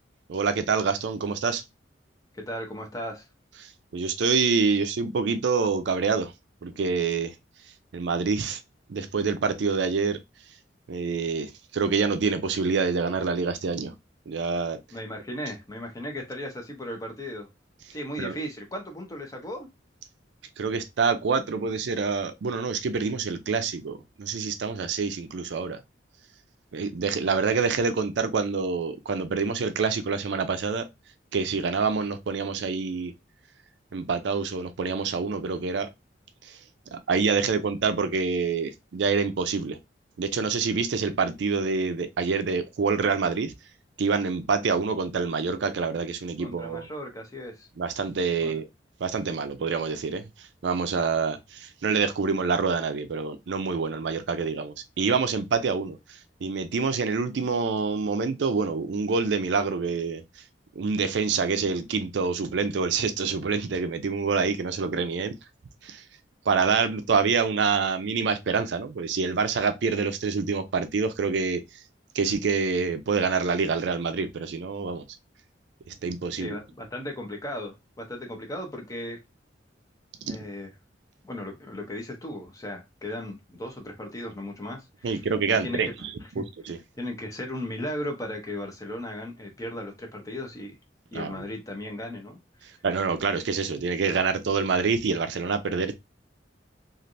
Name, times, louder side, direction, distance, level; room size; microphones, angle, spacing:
voice 1, 0.3-1.6 3.6-6.3 6.6-7.3 7.9-8.6 8.9-10.2 10.9-13.9 14.3-14.8 18.2-18.4 20.6-25.8 26.7-30.9 31.3-33.1 33.9-35.9 36.4-36.6 36.9-39.8 40.2-43.5 44.0-46.9 47.8-48.7 49.0-60.2 60.8-65.3 65.8-66.0 66.5-71.6 72.1-75.0 76.0-76.6 80.3-80.4 85.0-86.8 91.1-91.3 92.8-96.0, right 5 dB, 70° right, 0.4 m, -26 dB
voice 2, 2.3-3.2 14.9-17.5 17.9-19.7 46.4-47.7 48.4-48.6 76.3-79.2 80.2-80.7 81.2-85.2 85.6-85.9 86.4-86.5 87.0-90.7 91.1-92.4, left 1 dB, 20° left, 0.7 m, -36 dB
3.2 x 2.5 x 2.5 m
head